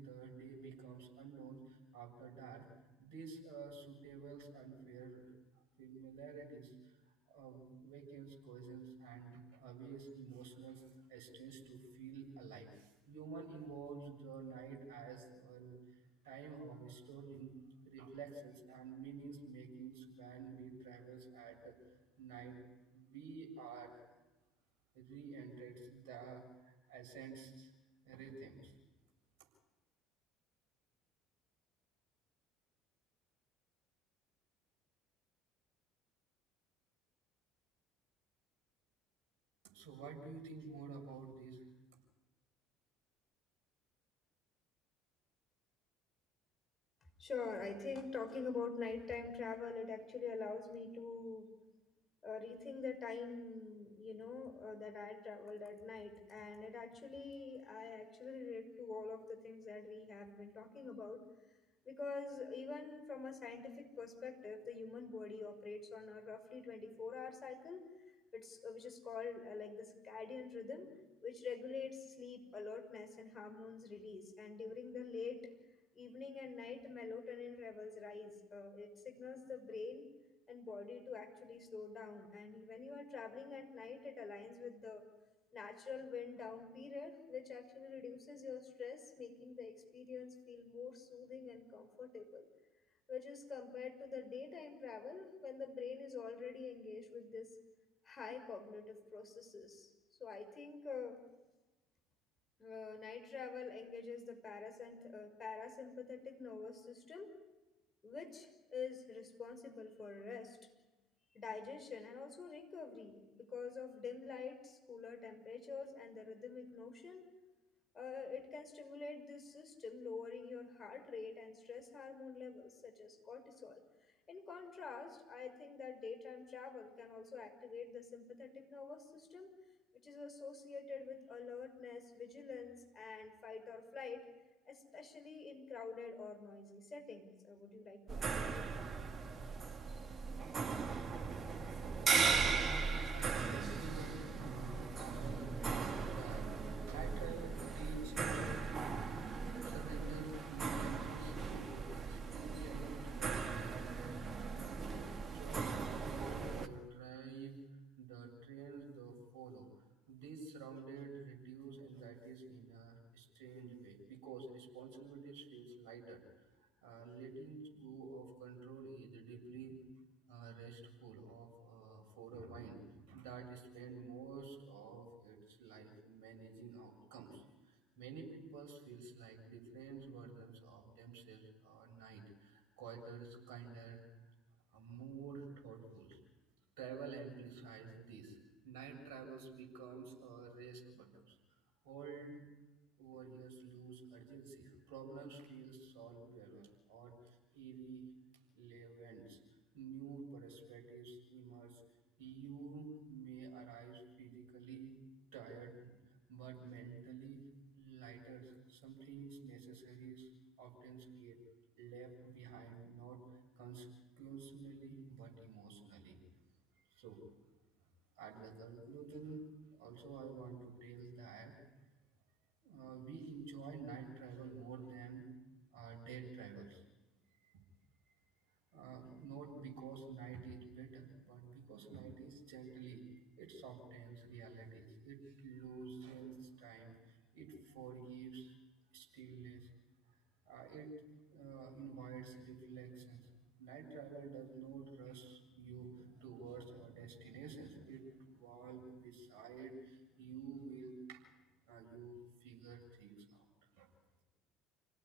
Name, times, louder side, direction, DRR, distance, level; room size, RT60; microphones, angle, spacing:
voice 1, 0.0-2.7 3.0-5.3 5.8-7.0 7.3-15.8 16.2-17.5 17.8-21.8 22.2-22.6 22.9-24.0 24.9-27.7 28.0-28.7 39.7-41.7 141.5-141.6 141.9-142.5 142.8-145.6 146.0-148.6 149.6-154.2 154.5-155.1 155.3-157.6 158.0-159.7 160.1-166.2 166.5-169.8 170.3-184.0 184.7-186.2 186.8-188.4 188.6-191.4 191.8-192.5 193.0-198.1 198.5-199.4 199.7-201.8 202.2-204.9 205.3-207.4 207.8-210.3 210.6-211.4 211.8-213.9 214.2-216.2 216.9-217.2 218.2-219.4 219.7-221.5 222.6-225.2 225.7-226.8 227.3-227.5 228.1-228.2 228.7-238.5 238.9-239.7 240.1-240.2 240.5-240.9 241.3-243.3 243.6-251.2 251.7-253.4 253.7-253.9, right 5 dB, 60° right, 1 dB, 7.2 m, -51 dB
voice 2, 47.2-51.5 52.2-61.2 61.5-61.6 61.8-67.9 68.3-75.4 75.9-80.1 80.5-85.0 85.5-92.5 93.1-97.5 98.0-99.9 100.2-101.2 102.6-107.4 108.0-110.6 111.3-117.3 117.9-123.8 124.3-129.5 130.0-134.2 134.6-138.9, left 4 dB, 30° left, 4 dB, 5.9 m, -47 dB
sound 1, 138.1-156.7, right 5 dB, 35° right, 2.4 m, -38 dB
29.5 x 18.0 x 9.9 m, 1.1 s
figure-of-eight pair, 60°, 0 cm